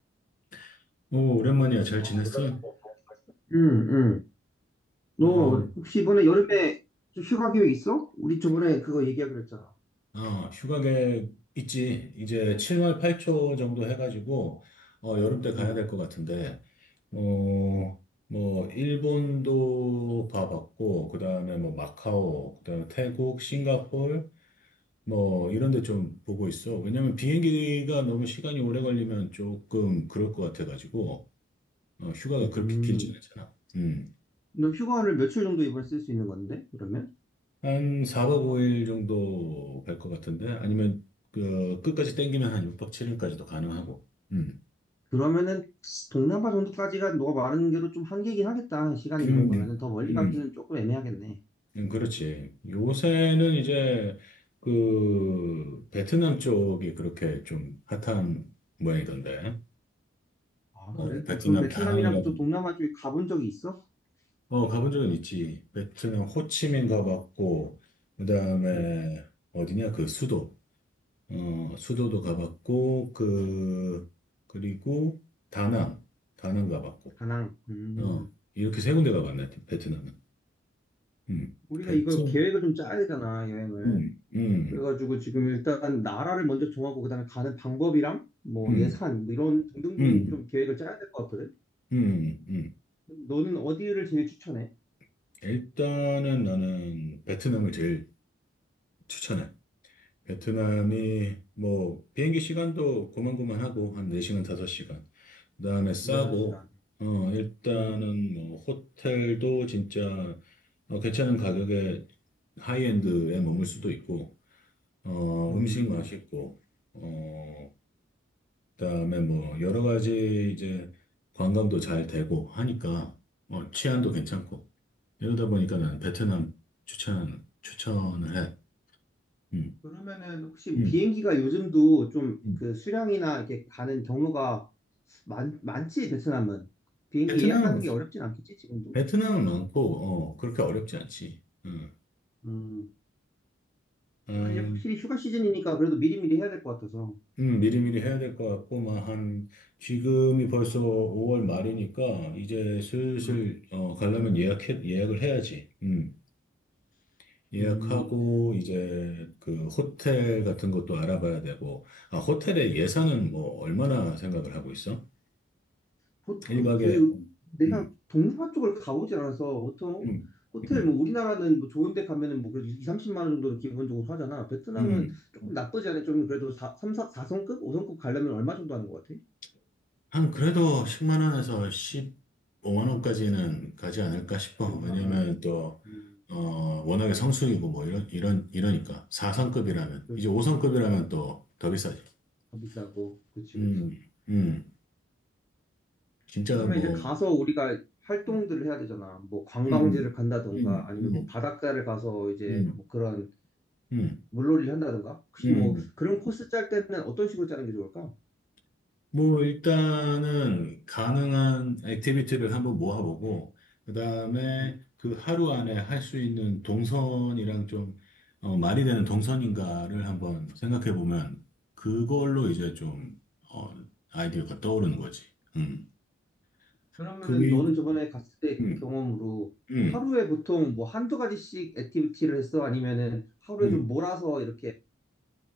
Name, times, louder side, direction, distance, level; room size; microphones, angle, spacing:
voice 1, 1.1-2.6 5.2-5.7 10.1-11.3 11.6-16.6 17.1-17.9 18.3-24.2 25.1-31.2 32.0-33.5 33.7-34.1 37.6-41.0 41.3-44.0 44.3-44.6 49.2-49.7 50.0-50.4 51.7-54.3 54.6-58.4 58.8-59.6 60.9-62.4 64.5-67.7 68.2-69.2 69.5-70.5 71.3-74.0 74.5-75.1 75.5-76.0 76.4-76.9 78.0-78.2 78.6-80.1 81.3-81.5 81.8-82.4 83.8-84.8 88.6-88.9 90.0-90.3 91.9-92.7 95.4-98.0 99.1-99.5 100.3-105.0 105.3-106.6 107.0-110.4 110.9-112.0 112.6-114.3 115.0-116.5 116.9-117.7 118.8-120.9 121.3-123.1 123.5-124.6 125.2-126.5 126.9-128.5 129.5-129.7 130.7-130.9 132.4-132.6 137.3-137.8 138.9-141.3 141.6-141.9 144.3-144.8 147.4-156.1 157.5-165.0 166.4-167.0 167.7-167.8 170.0-170.3 170.6-170.9 174.7-175.1 175.4-175.5 180.1-182.1 182.6-185.7 186.3-192.0 193.5-194.0 194.3-194.6 196.3-197.1 198.3-198.4 199.6-200.1 200.5-201.3 202.5-202.7 203.9-204.2 205.4-205.8 209.1-213.5 213.9-214.8 215.0-217.9 218.4-221.4 221.8-223.2 223.5-223.8 224.1-225.2 225.5-225.9 227.2-227.7 228.6-228.8 229.7-230.0 233.6-233.8, left 1 dB, 40° left, 1.6 m, -28 dB
voice 2, 2.2-3.1 3.5-4.2 5.2-6.8 7.2-9.7 15.6-15.7 32.4-33.1 34.5-37.1 45.1-51.4 60.8-63.8 68.7-68.8 77.2-78.3 81.7-84.0 84.7-91.5 93.1-94.7 106.0-106.6 107.7-107.9 115.5-116.0 129.8-134.7 135.1-136.6 137.1-139.0 142.4-142.9 144.3-147.1 153.2-153.4 157.6-158.1 166.3-167.1 167.6-167.8 168.1-170.1 170.5-175.1 175.5-179.2 184.7-185.2 185.9-186.0 190.1-190.2 192.5-193.7 196.5-202.6 202.9-203.3 204.3-208.1 214.6-214.7 227.0-229.5 229.9-234.7, equal, 15° left, 0.8 m, -29 dB
9.6 x 5.1 x 3.4 m
head